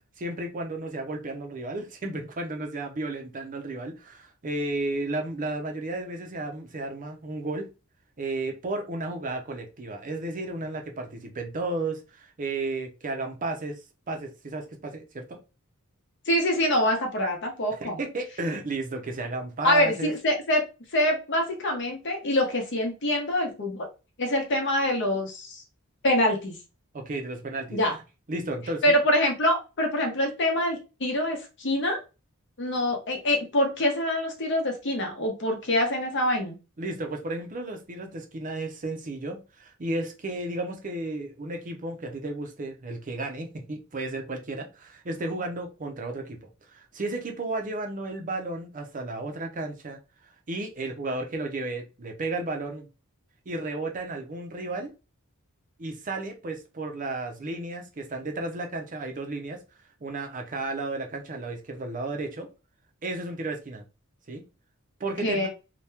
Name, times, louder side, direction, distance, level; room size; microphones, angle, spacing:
voice 1, 0.2-7.7 8.2-13.8 14.1-15.4 17.8-20.1 26.9-27.8 28.3-28.9 36.8-50.0 50.5-52.9 53.5-54.9 55.8-59.6 60.0-62.5 63.0-63.8 64.3-64.4 65.0-65.5, right 2 dB, 35° right, 0.6 m, -33 dB
voice 2, 16.3-18.0 19.6-20.6 20.9-23.9 24.2-25.6 26.0-26.6 27.7-28.0 28.8-32.0 32.6-36.6 65.2-65.5, left 1 dB, 55° left, 0.9 m, -25 dB
2.8 x 2.2 x 3.4 m
head